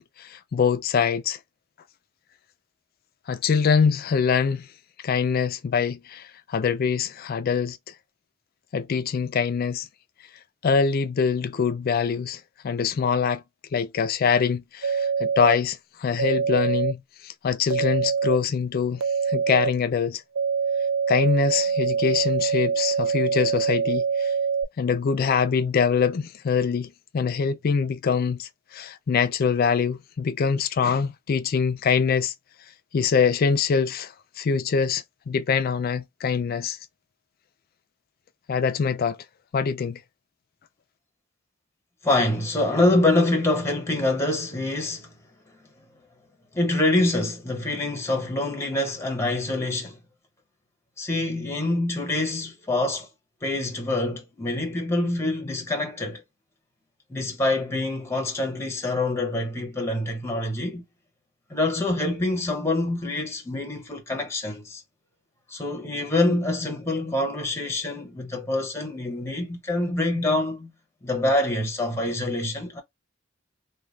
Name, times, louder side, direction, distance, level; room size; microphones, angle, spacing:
voice 1, 0.0-1.4 3.3-4.7 5.0-7.8 8.7-9.9 10.6-13.4 13.7-19.0 19.3-20.2 21.1-24.3 24.8-32.3 32.9-36.8 38.5-39.2 39.5-40.0, left 6 dB, 45° left, 0.3 m, -24 dB
sound 1, 14.8-15.6 16.2-16.9 17.7-18.4 19.0-19.7 20.3-24.6, right 6 dB, 90° right, 0.4 m, -24 dB
voice 2, 42.0-45.1 46.5-50.0 51.0-53.1 53.4-56.2 57.1-60.8 61.5-64.8 65.5-70.7 71.0-72.8, left 2 dB, 15° left, 0.6 m, -25 dB
3.0 x 2.2 x 2.3 m
head